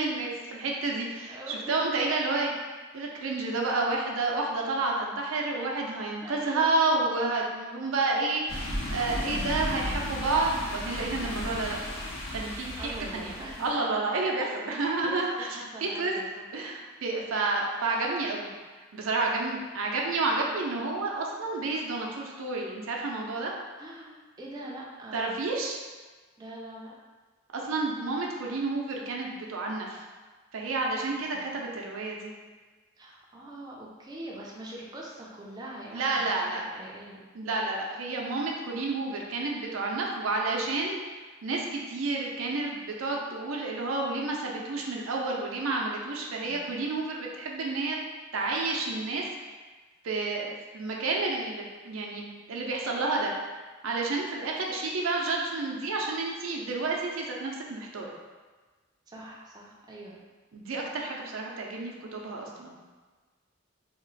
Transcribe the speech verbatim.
الناس في الحتة دي، شُفتها وقُمت قايلة اللي هو إيه، إيه الcringe ده بقى واحدة واحدة طالعة تنتحر وواحد هينقذها وهتقوم بقى إيه، آآ إيه ده هيحبوا بعض، وبعدين لقيت إن الموضوع ده لأ، كان في في حتة تانية خالص. الله، الله، الله، إيه اللي بيحصل ده؟ في twist ف ف فعجبني أوي، بصراحة عجبني عجبني وعجبني إن هو أصلًا based on a true story. أنتِ عارفة الموضوع ده؟ إيه ده؟ لأ. ما تعرفيش؟ لا، لا، لأ. أصلًا مامة كولين هوفر كانت بتُعنَف، فهي علشان كده كتبت الرواية دي. آه، أوكي، بس مش القصة كلّها لا، يعني لا، حاجة لا، حقيقية. لا، لا، لأ، هي مامة كولين هوفر كانت بتُعنَف، وعلشان ناس كتير كانت بتقعد تقول اللي هو وليه ما سابتهوش من الأول وليه ما عملتوش، فهي كولين هوفر بتحب إن هي تعيّش الناس في في مكان ال يعني اللي بيحصل لها ده، علشان في الآخر شيلي بقى الjudgment دي عشان أنتِ دلوقتي أنتِ ذات نفسِك محتارة. صح، صح، أيوه. دي أكتر حاجة بصراحة بتعجبني في كتبها أصلًا.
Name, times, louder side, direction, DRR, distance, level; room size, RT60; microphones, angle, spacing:
voice 1, 0.0-2.6 2.9-11.8 12.3-15.5 15.8-16.1 16.5-18.5 18.9-23.5 25.1-25.8 27.5-30.0 30.5-32.3 35.9-36.6 37.3-41.0 41.4-48.0 48.3-49.3 50.0-53.4 53.8-58.1 60.5-62.8, right 3 dB, 80° right, -1 dB, 0.5 m, -30 dB
voice 2, 1.3-1.7 3.6-3.8 6.2-6.7 12.8-13.8 14.4-16.5 23.8-25.4 26.4-26.9 31.1-31.6 33.0-37.3 46.4-46.8 59.1-60.2, right 1 dB, 20° right, -4 dB, 0.4 m, -43 dB
sound 1, 8.5-13.7, left 1 dB, 80° left, 0.8 m, -34 dB
2.9 x 2.4 x 3.9 m, 1.4 s
head